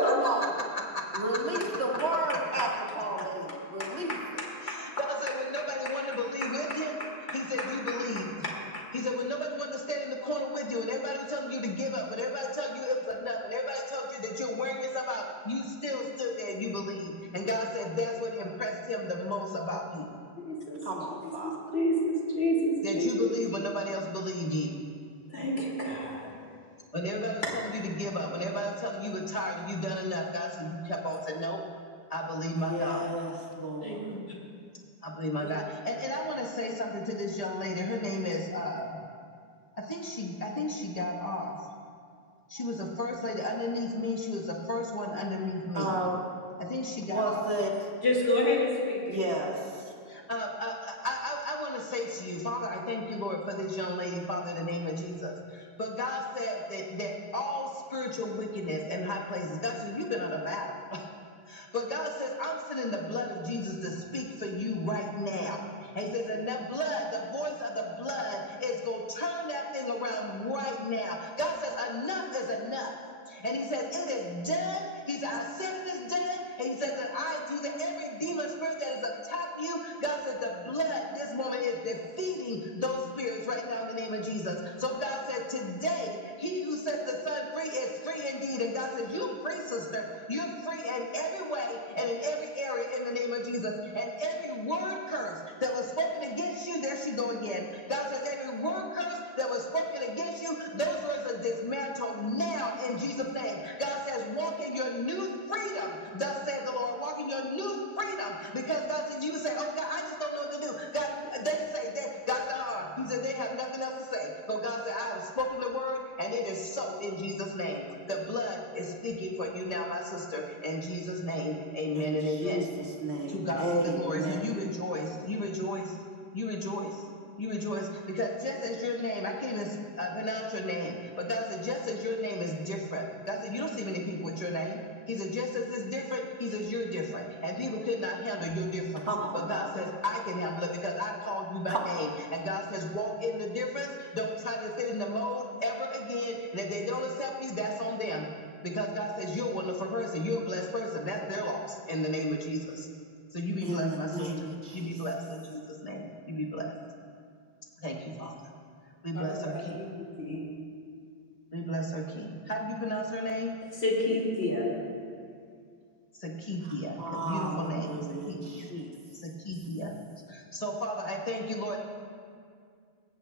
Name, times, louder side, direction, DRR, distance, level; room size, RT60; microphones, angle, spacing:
voice 1, 0.0-0.6 1.1-2.7 3.0-4.2 20.8-21.5 32.6-34.1 45.7-46.2 47.1-47.7 49.1-49.8 121.9-124.4 139.1-139.6 141.7-141.8 153.6-154.9 167.0-168.9, right 1 dB, 80° right, -1 dB, 1.9 m, -32 dB
voice 2, 0.7-1.2 4.6-6.9 7.3-8.3 8.9-20.1 22.8-24.7 26.9-31.6 32.1-33.1 35.0-38.9 39.7-41.7 42.5-46.0 46.6-47.5 50.1-61.1 61.5-72.9 73.3-122.6 123.3-126.0 126.3-127.1 127.4-134.8 135.1-139.0 139.3-148.3 148.6-152.9 153.3-156.7 157.8-158.3 159.0-159.8 161.5-163.6 166.2-168.7 169.1-169.9 170.3-171.8, left 1 dB, 35° left, -1 dB, 1.4 m, -33 dB
voice 3, 3.8-4.2 4.7-4.8 8.7-8.8 20.4-20.8 21.1-23.1 25.3-26.3 33.8-34.2 48.0-49.2 159.1-159.3 159.5-159.9 160.2-160.5 163.8-164.7, left 1 dB, 70° left, -3 dB, 2.6 m, -29 dB
17.5 x 15.0 x 2.3 m, 2.2 s
omnidirectional pair, 1.1 m